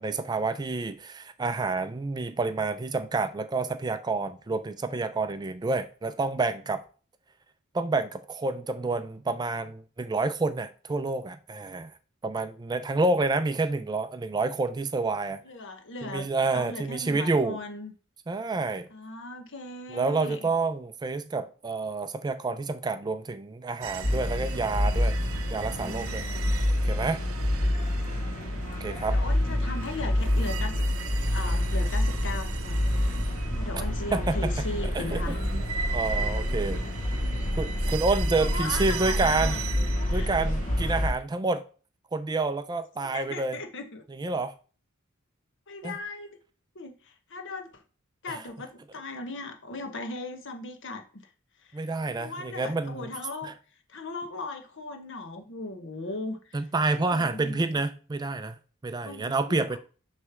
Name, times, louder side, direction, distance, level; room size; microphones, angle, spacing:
voice 1, 0.0-6.8 7.7-11.9 12.2-15.4 16.0-17.6 18.3-18.9 19.9-25.2 25.5-26.3 26.8-27.2 28.8-29.2 34.1-34.5 34.9-35.6 35.9-36.8 37.6-39.6 40.1-41.6 42.1-43.6 44.1-44.5 45.8-45.9 48.3-48.4 51.7-53.1 53.4-53.5 56.5-59.8, right 3 dB, 20° right, 0.4 m, -29 dB
voice 2, 15.4-16.2 16.5-17.9 18.9-20.5 25.6-26.6 29.1-30.8 31.3-32.9 33.6-35.4 38.4-39.6 40.1-40.3 43.1-44.0 45.7-46.4 46.7-47.7 48.2-51.2 51.6-51.9 52.2-53.5 53.9-56.6 57.0-57.6 59.0-59.8, left 2 dB, 60° left, 1.1 m, -38 dB
sound 1, 23.8-41.1, right 6 dB, 70° right, 0.6 m, -39 dB
French Quarter Bourbon walk, 24.0-41.1, left 1 dB, 35° left, 0.8 m, -28 dB
6.4 x 3.2 x 6.0 m
head